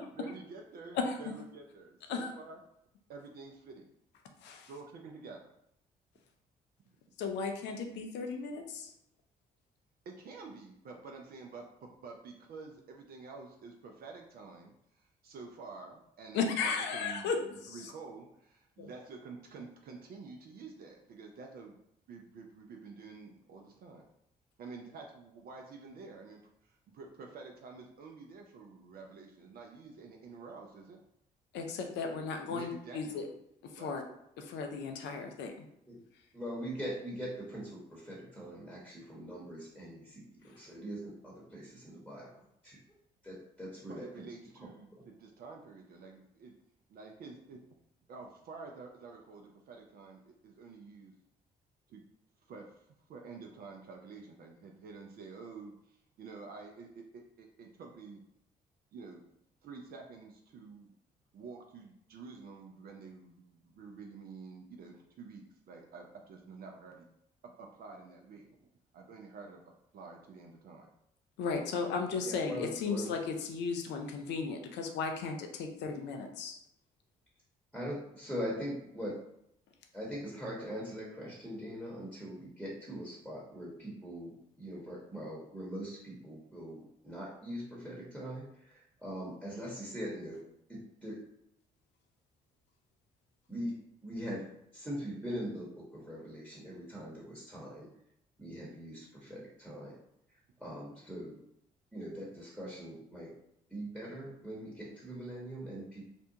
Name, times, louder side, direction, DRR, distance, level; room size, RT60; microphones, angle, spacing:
voice 1, 0.2-2.6 3.1-3.9 4.6-5.5 10.1-14.8 15.2-21.8 22.1-24.1 24.6-31.0 32.5-33.2 33.8-33.9 43.9-46.5 46.9-47.6 48.1-51.1 51.9-52.0 52.5-58.2 58.9-59.2 59.6-61.0 61.3-67.1 67.4-69.6 69.9-70.9, right 4 dB, 50° right, 1 dB, 0.4 m, -49 dB
voice 2, 7.2-8.9 16.3-17.4 17.6-17.9 18.8-18.9 31.5-33.3 33.7-34.0 34.4-35.7 71.4-76.6, left 5 dB, 65° left, 4 dB, 0.5 m, -35 dB
voice 3, 36.3-42.3 42.6-42.8 43.2-44.3 44.6-44.7 72.2-73.1 77.7-79.2 79.9-90.4 90.7-91.2 93.5-93.7 94.0-94.4 94.7-97.9 98.4-99.9 100.6-101.3 101.9-103.3 103.7-106.0, equal, 5° right, -5 dB, 1.0 m, -42 dB
2.5 x 2.2 x 2.7 m, 0.78 s
hypercardioid pair, 45°, 19 cm